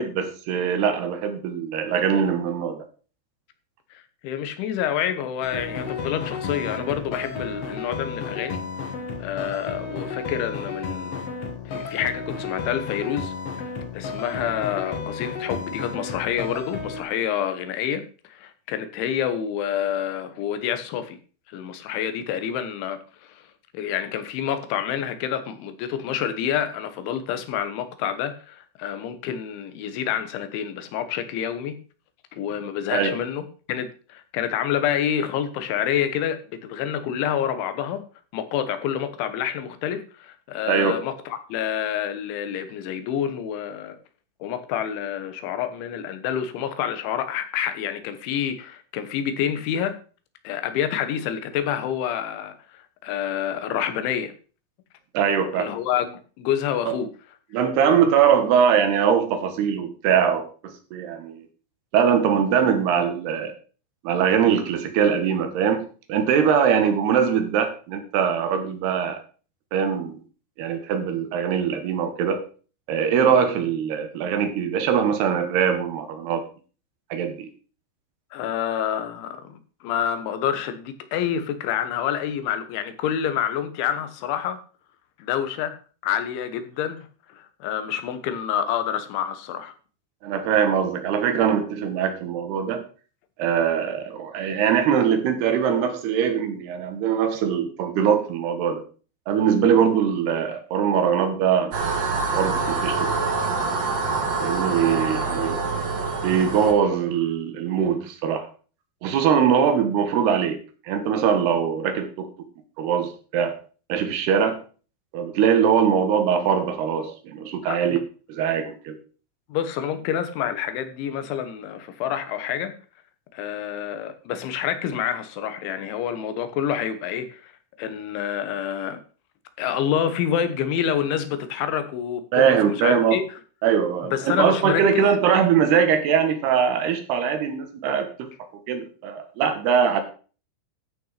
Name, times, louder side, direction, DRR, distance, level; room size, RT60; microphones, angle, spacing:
voice 1, 0.0-2.9 32.9-33.2 40.7-40.9 55.1-55.7 56.9-57.0 57.5-61.4 61.9-63.5 64.1-69.2 69.7-70.2 70.6-72.4 72.9-76.4 77.1-77.5 90.2-92.8 93.4-98.8 99.3-101.7 102.3-103.3 104.4-105.7 106.2-108.5 109.0-110.6 110.9-112.3 112.8-113.6 113.9-114.6 115.1-118.0 118.3-119.0 132.3-133.1 133.6-138.3 138.7-140.0, right 7 dB, 65° right, 7 dB, 3.4 m, -22 dB
voice 2, 3.9-8.6 9.2-11.2 11.7-13.3 13.9-18.0 18.3-21.2 21.5-23.0 23.3-23.4 23.7-31.8 32.3-38.0 38.3-44.0 44.4-50.0 50.5-54.3 55.6-57.1 78.3-84.6 85.2-85.8 86.0-89.7 104.9-105.3 117.7-118.0 119.5-122.7 123.3-127.5 127.8-129.0 129.6-133.2 134.0-135.1, left 9 dB, 85° left, 10 dB, 3.7 m, -28 dB
sound 1, 5.4-17.0, left 5 dB, 60° left, 1.7 m, -32 dB
sound 2, 101.7-106.7, right 4 dB, 45° right, 2.6 m, -25 dB
13.5 x 5.9 x 5.8 m, 0.38 s
omnidirectional pair, 5.3 m